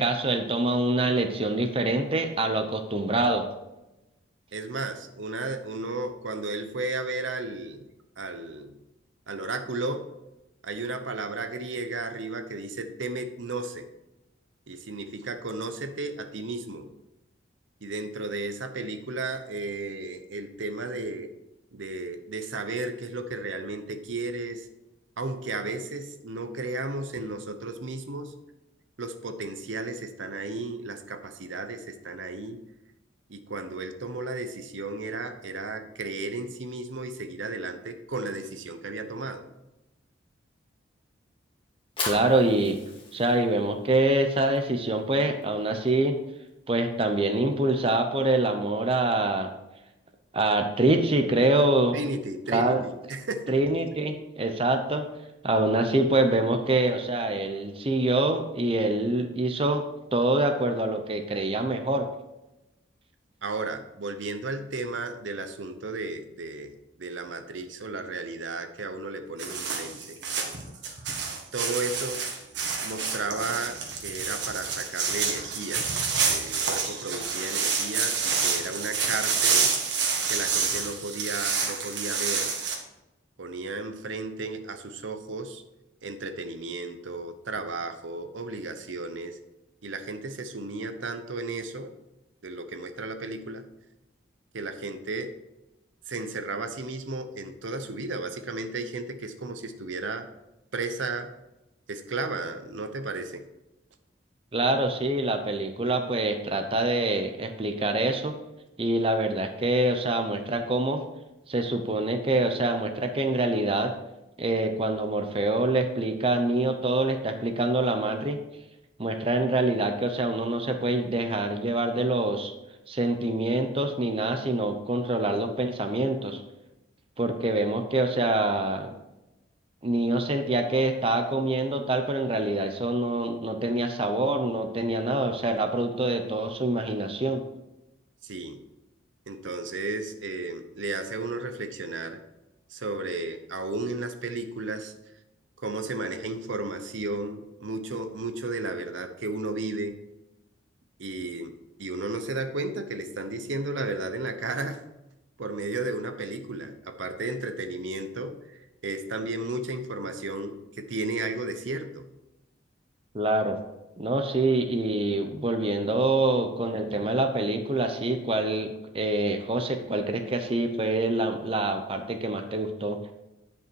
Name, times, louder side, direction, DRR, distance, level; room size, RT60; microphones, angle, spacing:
voice 1, 0.0-3.5 42.1-42.8 43.1-46.1 46.7-49.5 50.3-52.0 52.5-52.8 53.5-55.1 55.4-59.8 60.1-62.1 104.5-108.3 108.8-111.0 111.5-113.9 114.4-118.4 119.0-122.5 122.9-126.4 127.2-128.9 129.8-137.4 163.1-163.6 164.0-173.0, right 2 dB, 30° right, 6 dB, 0.7 m, -25 dB
voice 2, 4.5-7.8 8.2-8.7 9.3-10.0 10.6-13.9 14.7-16.9 17.8-21.3 21.7-24.7 25.2-28.3 29.0-32.6 33.3-39.5 51.9-53.6 63.4-66.7 67.0-70.2 71.5-72.2 72.8-75.9 76.3-79.7 80.3-82.5 83.4-85.6 86.0-89.4 89.8-91.9 92.4-93.7 94.5-95.3 96.1-100.3 100.7-101.3 101.9-103.4 138.2-138.6 139.3-142.2 142.7-144.9 145.6-150.0 151.0-154.8 155.4-162.1, right 2 dB, 85° right, 8 dB, 0.8 m, -34 dB
Fire, 41.7-47.9, left 3 dB, 25° left, 1.8 m, -40 dB
sound 1, 69.4-82.7, right 5 dB, 70° right, 1.6 m, -28 dB
10.0 x 5.5 x 4.6 m, 0.95 s
head